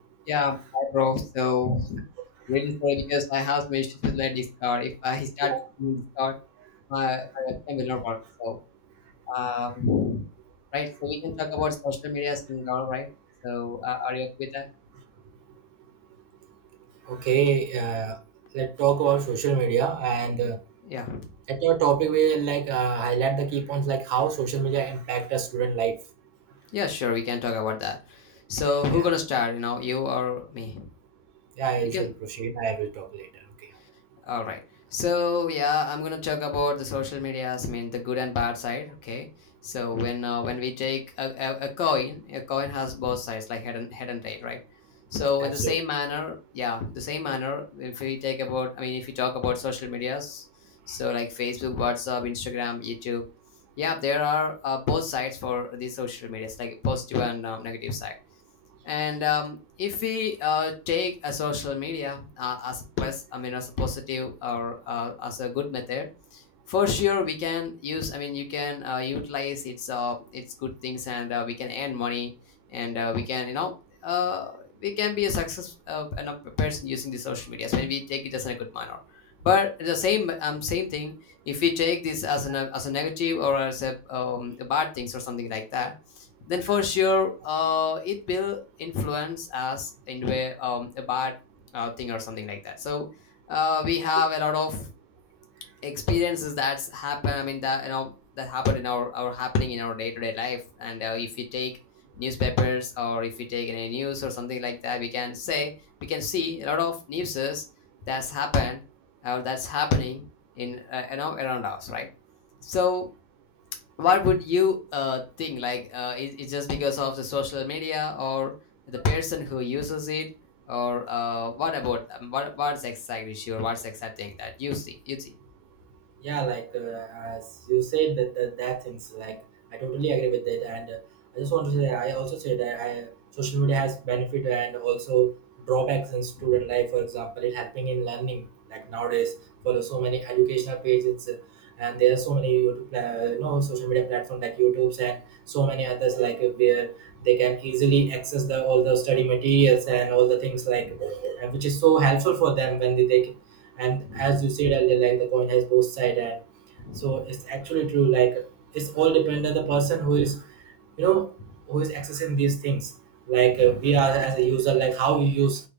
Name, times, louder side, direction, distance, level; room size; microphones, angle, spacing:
voice 1, 0.3-2.0 2.5-5.5 5.8-6.3 6.9-8.6 9.3-10.2 10.7-13.1 13.4-14.7 20.4-20.5 20.8-21.3 26.7-30.9 31.9-32.1 34.3-34.6 34.9-39.3 39.6-44.6 45.1-50.4 50.9-53.3 53.8-58.1 58.8-66.4 66.7-72.3 72.7-73.7 74.0-79.0 79.4-81.1 81.5-85.9 86.4-91.3 91.7-93.1 93.5-94.9 95.8-101.7 102.2-105.7 106.1-107.6 108.1-108.8 109.2-110.3 110.6-112.1 112.6-113.1 114.0-118.5 118.9-120.3 120.7-125.3 136.5-136.6 150.8-150.9 154.1-154.3 156.8-157.2 163.6-163.8, left 6 dB, 70° left, 1.2 m, -28 dB
voice 2, 17.1-18.1 18.5-20.6 21.5-25.9 31.6-32.1 32.4-33.1 45.4-45.7 126.2-127.4 127.7-129.4 129.8-131.0 131.4-133.1 133.4-135.3 135.7-138.4 138.7-139.3 139.7-141.1 141.8-145.2 145.5-146.9 147.3-153.3 153.8-156.4 157.0-158.4 158.7-160.3 161.0-161.3 161.7-162.8 163.3-165.6, right 8 dB, 75° right, 1.3 m, -24 dB
3.3 x 2.4 x 3.2 m
omnidirectional pair, 2.2 m